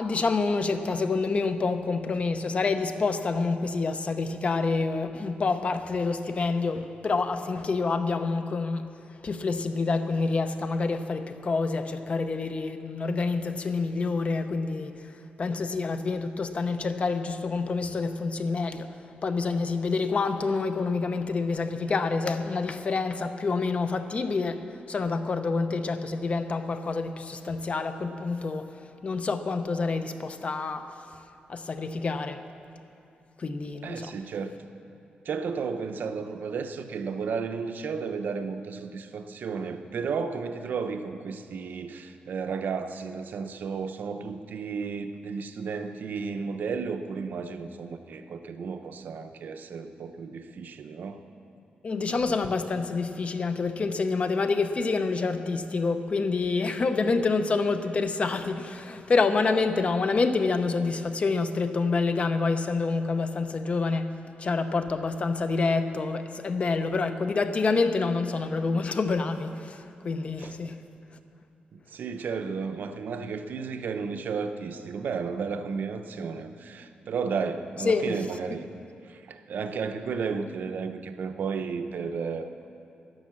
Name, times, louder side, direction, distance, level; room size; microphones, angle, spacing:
voice 1, 0.0-8.9 9.2-15.0 15.4-18.9 19.2-28.7 29.0-30.9 31.5-32.4 33.4-34.1 51.8-70.8 77.8-78.2, left 4 dB, 40° left, 0.7 m, -27 dB
voice 2, 33.8-34.5 35.2-51.2 70.4-70.5 71.7-78.7 79.1-82.5, right 5 dB, 70° right, 0.7 m, -33 dB
11.5 x 10.5 x 7.3 m
wide cardioid pair, 120°, 3 cm